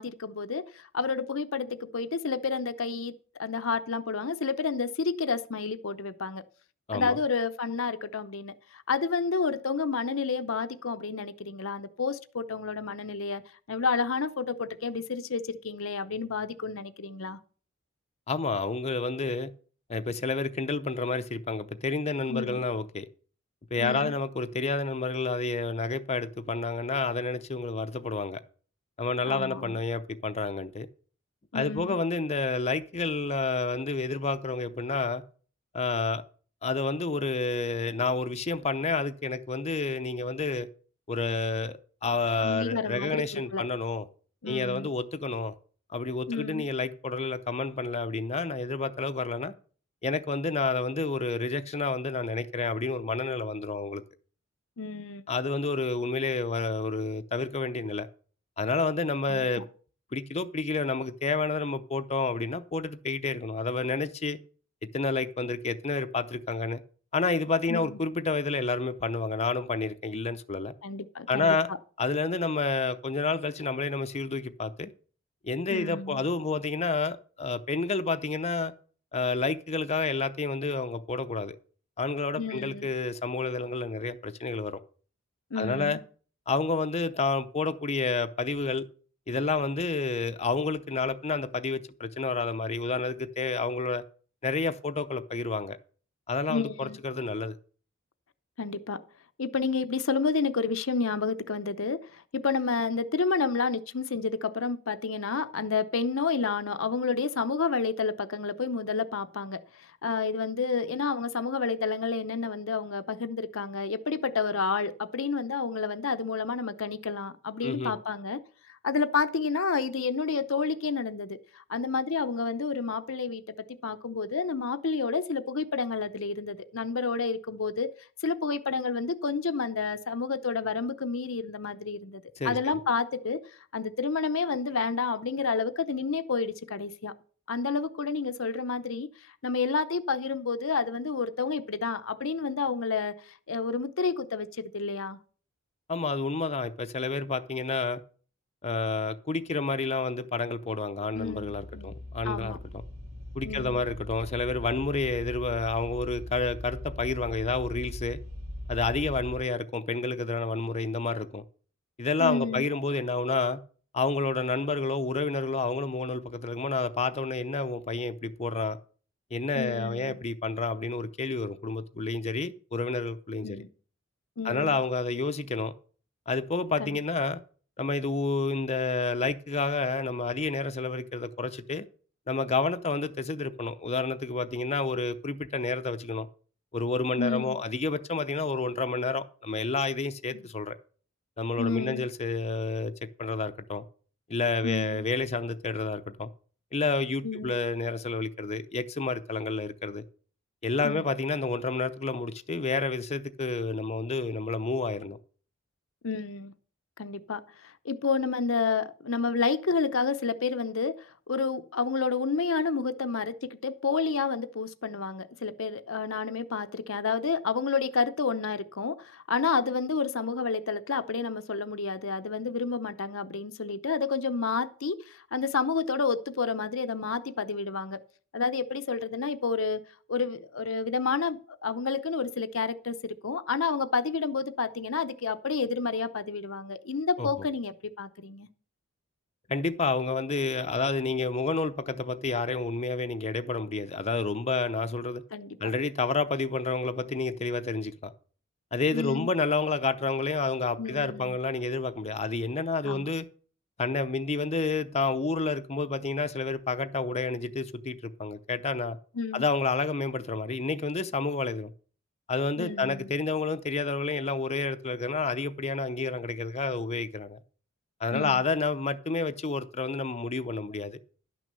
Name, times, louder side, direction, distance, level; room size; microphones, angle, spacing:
voice 1, 0.0-3.1 3.4-6.4 6.9-13.4 13.7-17.4 22.3-22.6 23.8-24.1 29.2-29.8 31.5-32.0 42.4-43.6 44.4-44.9 46.3-46.6 54.8-55.2 59.3-59.5 67.7-68.0 70.8-71.8 75.7-76.2 82.4-82.9 85.5-86.0 96.5-97.0 98.6-99.0 99.4-118.4 118.8-123.6 123.8-127.9 128.2-133.4 133.7-137.1 137.5-139.1 139.4-145.2 151.1-151.9 152.2-152.6 153.4-153.8 162.2-162.7 169.5-170.2 173.4-173.7 174.4-174.8 176.8-176.9 187.2-187.6 190.3-190.4 191.6-192.0 194.6-195.0 197.2-197.5 200.8-201.1 206.0-206.5 207.0-210.9 211.3-228.0 228.3-229.8 230.1-238.5 245.3-245.6 248.9-249.3 250.8-251.4 252.8-253.1 259.1-259.4 262.6-263.1 268.1-268.4, left 5 dB, 75° left, 0.7 m, -30 dB
voice 2, 18.3-19.5 19.9-23.1 23.7-28.4 29.0-30.9 31.5-35.2 35.7-36.2 36.6-40.7 41.1-44.0 44.5-45.5 45.9-49.5 50.0-54.0 55.3-58.1 58.6-59.6 60.1-64.4 64.9-66.8 67.1-70.7 71.3-71.7 72.0-74.9 75.4-78.7 79.1-81.6 82.0-84.8 85.6-86.0 86.5-88.9 89.3-94.0 94.4-95.8 96.3-97.6 117.6-117.9 132.4-132.6 145.9-148.0 148.6-152.8 153.3-158.2 158.7-161.4 162.0-163.6 163.9-168.8 169.3-173.6 174.4-175.7 176.3-177.4 177.8-181.9 182.3-186.3 186.7-190.7 191.4-192.9 193.2-193.8 194.3-196.3 196.7-200.0 200.6-205.2 237.2-237.3 239.5-245.2 245.6-248.1 248.7-253.3 253.8-259.0 259.3-261.7 262.3-267.4 268.0-271.0, left 4 dB, 30° left, 0.6 m, -29 dB
sound 1, 151.1-159.4, left 1 dB, 70° right, 2.2 m, -40 dB
11.5 x 6.2 x 6.8 m
head